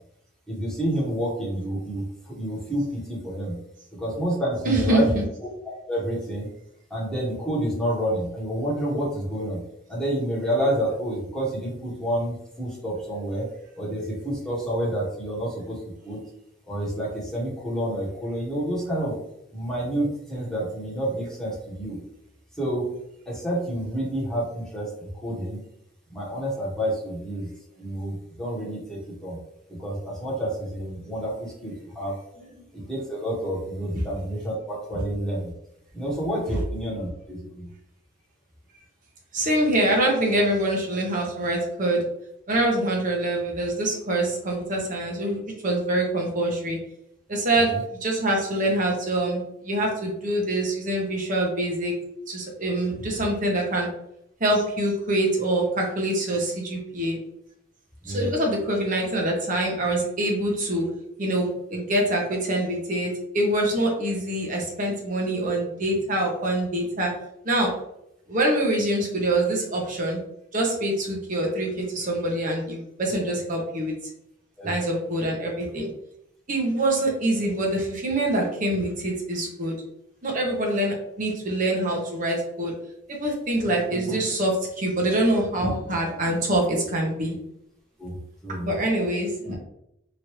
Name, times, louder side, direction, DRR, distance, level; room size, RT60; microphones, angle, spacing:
voice 1, 0.5-3.6 3.9-5.2 5.6-6.5 6.9-9.6 9.9-13.5 13.8-15.8 16.0-16.2 16.7-19.1 19.5-22.0 22.5-22.9 23.3-25.6 26.1-27.5 27.8-29.4 29.7-32.1 32.7-35.5 35.9-37.7 47.7-47.8 58.0-58.3 74.6-74.7 88.0-88.2 88.4-88.7, right 1 dB, 5° left, -7 dB, 1.1 m, -29 dB
voice 2, 4.6-5.3 33.9-34.0 39.3-42.0 42.5-46.8 47.3-47.7 48.0-52.0 52.3-53.9 54.4-57.2 58.0-60.9 61.2-67.1 67.4-67.7 68.3-70.2 70.5-73.9 74.6-75.9 76.5-79.8 80.2-82.7 83.1-87.4 88.6-89.5, right 1 dB, 40° right, 0 dB, 0.8 m, -25 dB
3.0 x 2.6 x 3.1 m, 0.80 s
head